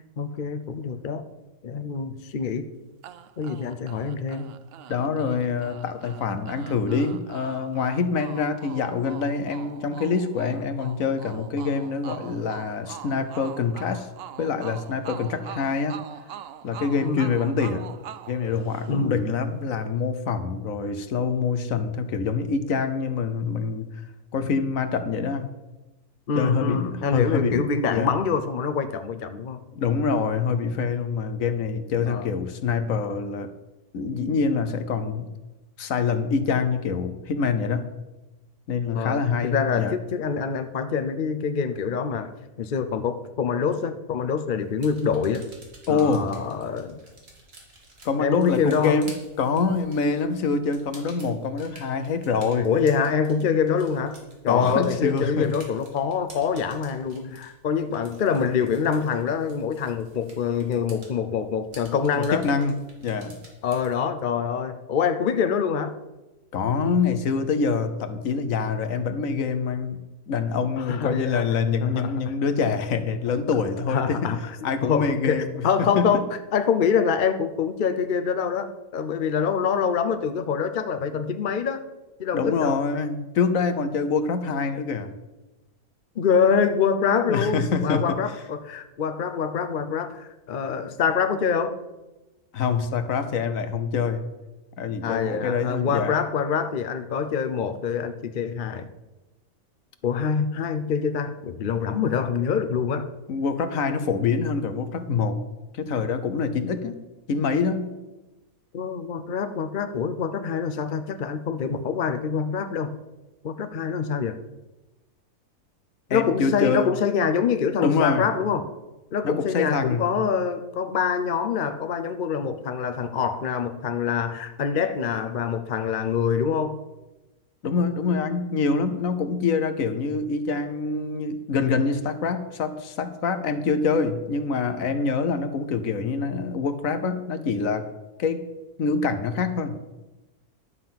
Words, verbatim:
Ok, cũng được đó, để anh suy nghĩ, Ờ, có gì thì ờ, anh sẽ hỏi em ờ, thêm. ờ, ờ, Đó rồi ờ, ờ, tạo ờ, tài ờ, khoản ăn ờ, thử ờ, đi. Ờ, ờ, ngoài Hitman ờ, ra thì ờ, dạo gần ờ, đây em trong cái list của em em còn chơi cả một cái game nữa gọi là Sniper Contract với lại là Sniper Contract hai á, là cái game chuyên về bắn tỉa. Game này đồ họa Ừ. cũng đỉnh lắm, làm mô phỏng rồi slow motion theo kiểu giống như y chang nhưng mà mình quay phim ma trận vậy đó. Ừ, Chơi hơi bị ừ. Anh hơi hiểu, hơi hiểu bị kiểu viên đạn dạ. bắn vô xong rồi nó quay chậm quay chậm đúng không? Đúng rồi, hơi bị phê luôn, mà game này chơi theo Ờ. kiểu sniper là dĩ nhiên là sẽ còn silent y chang như kiểu Hitman vậy đó, nên là khá là Ờ, hay. thực ra là Dạ. trước trước anh anh anh khoái chơi mấy cái cái game kiểu đó mà. Hồi xưa còn có Commandos á, Commandos là điều khiển nguyên đội á. Ồ, Ờ, em có Commandos biết là game cũng đó game không? có em mê lắm, xưa chơi Commandos một Commandos hai hết rồi. Ủa vậy hả, em cũng chơi game đó luôn hả? Trời ơi, Có ngày xưa xưa. chơi cái game đó tụi nó khó khó dã man luôn. Có những bạn tức là mình điều khiển năm thằng đó, mỗi thằng một một một một một, một, một công Một năng đó. chức năng. Dạ. Ờ đó, trời ơi. Ủa em cũng biết game đó luôn hả? Có, ngày xưa tới giờ thậm chí là già rồi em vẫn mê game anh. Đàn ông coi như Vậy là là những những hả? những đứa trẻ lớn tuổi thôi thì ai cũng mê Ok. game. Ờ, không không, anh không nghĩ rằng là em cũng cũng chơi cái game đó đâu đó. Ờ, bởi vì là nó nó lâu lắm rồi, từ cái hồi đó chắc là phải tầm chín mấy đó, chứ đâu có Đúng ít đâu. rồi, trước đây còn chơi Warcraft hai nữa kìa. Ghê, Warcraft luôn. À, Warcraft Warcraft Warcraft Warcraft Ờ, Starcraft có chơi không? Không, StarCraft thì em lại không chơi, em chỉ chơi À, một vậy cái à. đấy À, thôi. Dạ. Warcraft Warcraft thì anh có chơi một thôi, anh chưa chơi hai. Ủa hai hai chơi chưa ta? Thì lâu lắm rồi đó không nhớ được luôn á. Warcraft hai nó phổ biến hơn cả Warcraft một, cái thời đó cũng là chín x á, chín mấy đó. Wow, Warcraft, Warcraft, ủa Warcraft hai nó sao ta? Chắc là anh không thể bỏ qua được cái Warcraft đâu. Warcraft hai nó làm sao vậy? Nó Em cũng chưa xây, nó chơi. cũng xây nhà giống như kiểu thằng Đúng rồi, Starcraft đúng không? Nó nó cũng cũng xây xây nhà, cũng thành. có có ba nhóm nè, có ba nhóm quân, là một thằng là thằng Orc nè, một thằng là Undead nè, và một thằng là người đúng không? Đúng rồi, đúng rồi anh, nhiều lắm, nó cũng chia ra kiểu như y chang như, gần gần như StarCraft. Sa- StarCraft em chưa chơi nhưng mà em nhớ là nó cũng kiểu kiểu như nó, Warcraft á, nó chỉ là cái ngữ cảnh nó khác thôi.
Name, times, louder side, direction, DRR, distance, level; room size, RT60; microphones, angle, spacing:
voice 1, 0.2-1.2 1.6-2.7 3.4-4.5 17.0-17.3 18.9-19.1 26.3-29.6 32.1-32.3 38.9-45.5 45.9-47.0 48.2-49.0 52.6-54.2 54.4-62.5 63.6-65.9 70.8-71.5 71.8-72.1 73.9-74.4 74.8-78.7 78.9-81.8 82.2-82.8 86.2-91.8 95.0-98.9 100.0-103.1 108.7-113.0 113.4-114.4 116.1-118.7 119.1-126.8, left 6 dB, 50° left, 9 dB, 0.6 m, -25 dB
sound 1, 3.0-19.2, right 9 dB, 75° right, 0.5 m, -43 dB
voice 2, 4.9-14.1 14.4-16.0 16.6-17.9 18.3-23.9 24.3-25.5 26.4-27.6 27.9-28.1 29.7-33.5 33.9-35.3 35.8-37.9 38.7-40.0 45.9-46.3 48.0-49.1 49.4-52.7 54.5-55.5 62.2-63.4 66.5-70.0 70.3-74.3 74.6-76.2 82.3-85.1 87.3-88.1 92.5-94.2 94.8-96.1 103.3-105.4 105.7-107.0 107.3-107.9 116.1-116.9 117.8-118.3 119.2-120.0 127.6-137.8 138.2-138.4 138.8-139.8, left 5 dB, 65° left, 9 dB, 1.2 m, -25 dB
sound 2, 44.6-64.0, right 2 dB, 60° right, 2.7 m, -51 dB
11.0 x 7.4 x 5.8 m, 1.1 s
omnidirectional pair, 1.6 m